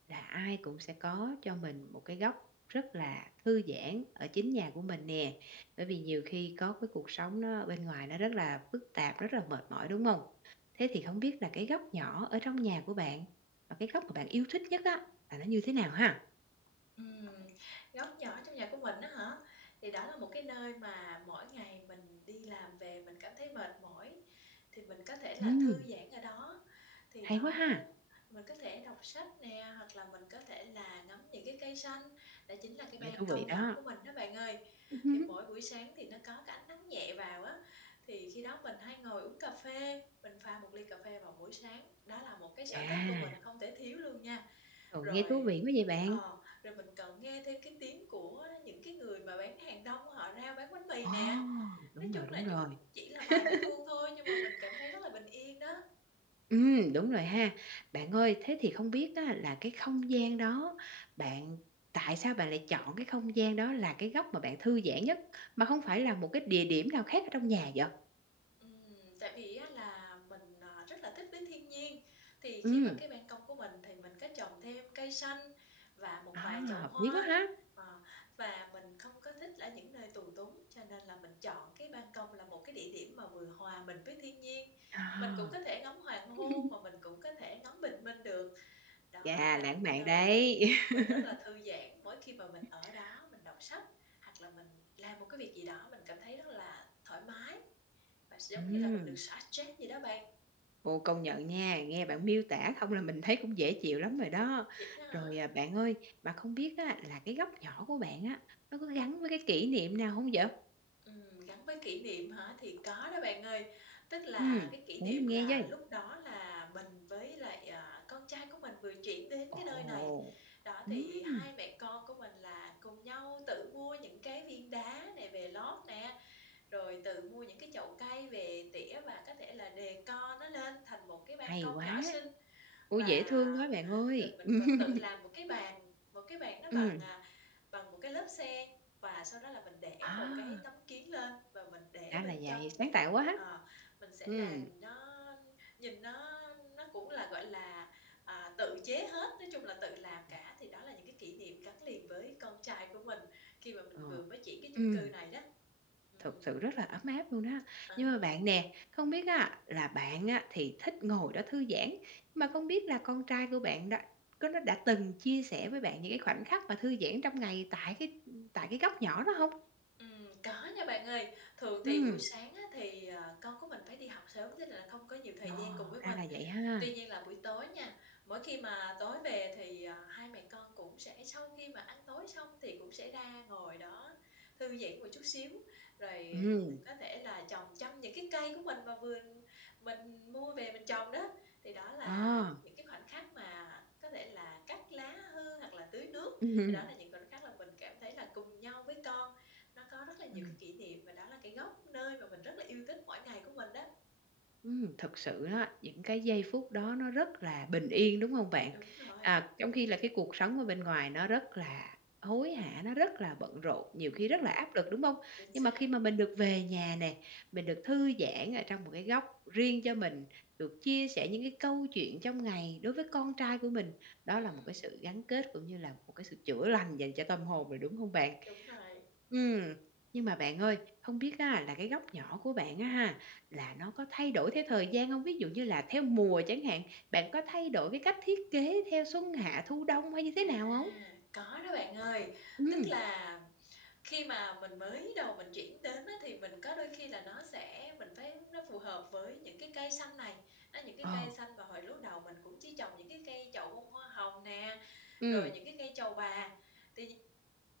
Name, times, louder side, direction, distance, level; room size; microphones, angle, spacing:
voice 1, 0.1-2.3 2.7-13.3 13.8-15.0 15.3-16.2 25.4-25.8 27.2-27.8 33.0-33.8 34.9-35.3 42.7-43.3 44.9-46.2 51.0-52.7 53.2-53.7 54.3-55.0 56.5-61.6 61.9-67.9 72.6-73.0 76.3-77.5 84.9-85.5 86.4-86.7 89.2-91.2 92.9-93.2 98.6-99.2 100.8-108.4 108.7-110.5 114.4-114.7 115.0-115.7 119.5-120.3 120.9-121.5 131.4-132.1 132.9-135.0 135.5-135.6 136.7-137.0 140.0-140.6 142.1-143.4 144.3-144.7 154.0-154.2 154.8-155.1 156.2-164.0 164.4-169.5 171.8-172.2 175.4-176.9 186.3-186.8 192.1-192.6 196.4-196.9 200.3-200.6 204.6-212.0 212.2-228.8 229.3-229.8 230.1-230.8 231.0-240.9 242.6-242.9 251.0-251.3 255.2-255.5, right 3 dB, 50° right, 0.7 m, -35 dB
voice 2, 17.0-27.9 28.3-45.4 46.0-55.8 68.6-77.3 77.8-90.3 90.9-97.6 98.3-100.2 102.1-102.4 105.0-105.4 111.1-138.7 139.0-143.0 143.4-155.4 156.1-156.5 157.9-158.3 170.0-192.4 192.9-203.9 208.7-209.3 214.1-214.5 215.4-215.9 224.3-224.8 228.5-229.0 240.4-257.1, left 2 dB, 80° left, 2.9 m, -46 dB
9.3 x 5.3 x 6.9 m
head